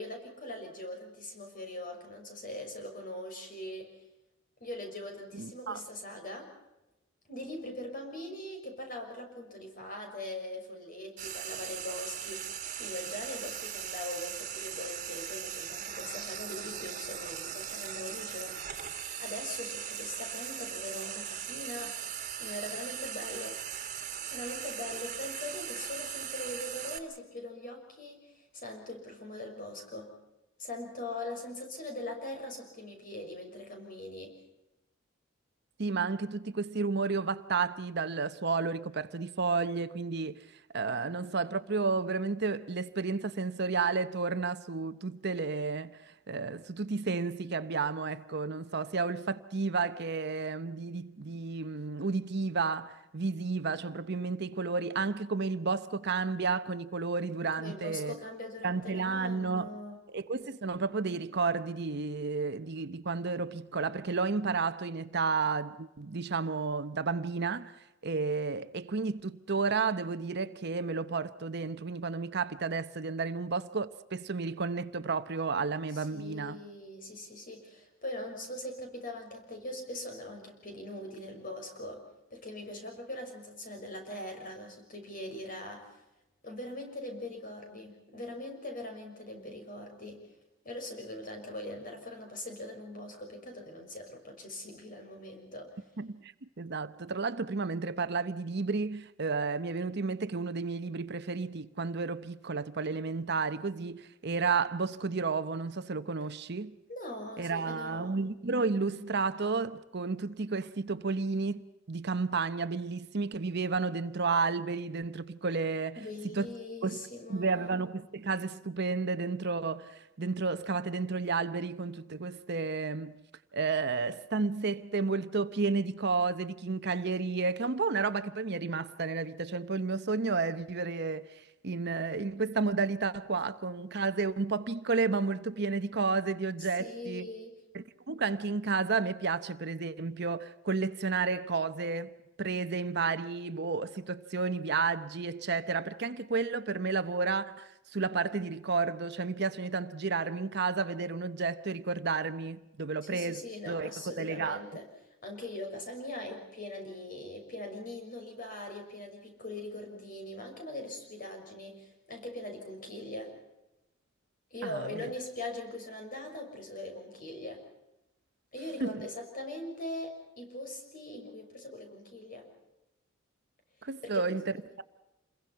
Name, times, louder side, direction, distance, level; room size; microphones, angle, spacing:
voice 1, 0.0-3.9 4.6-6.5 7.3-18.6 18.9-23.6 24.3-30.1 30.6-34.4 57.6-60.0 75.9-82.0 82.3-86.0 86.4-90.2 90.6-95.8 106.9-108.2 116.0-117.8 136.8-137.5 153.1-154.9 155.2-163.3 164.5-167.6 168.5-172.5 174.0-174.4, left 1 dB, 45° left, 6.3 m, -41 dB
voice 2, 5.3-5.8 35.8-40.4 40.7-58.2 58.6-59.7 60.1-76.6 96.0-96.3 96.6-106.8 107.4-116.0 116.3-116.5 116.8-117.0 117.3-123.2 123.5-137.3 137.7-153.4 153.7-153.9 154.2-154.6 164.6-165.1 168.8-169.0 173.8-174.4, right 4 dB, 55° right, 0.9 m, -32 dB
Frying (food), 11.2-27.0, right 9 dB, 40° right, 2.1 m, -39 dB
28.0 x 22.0 x 5.7 m
head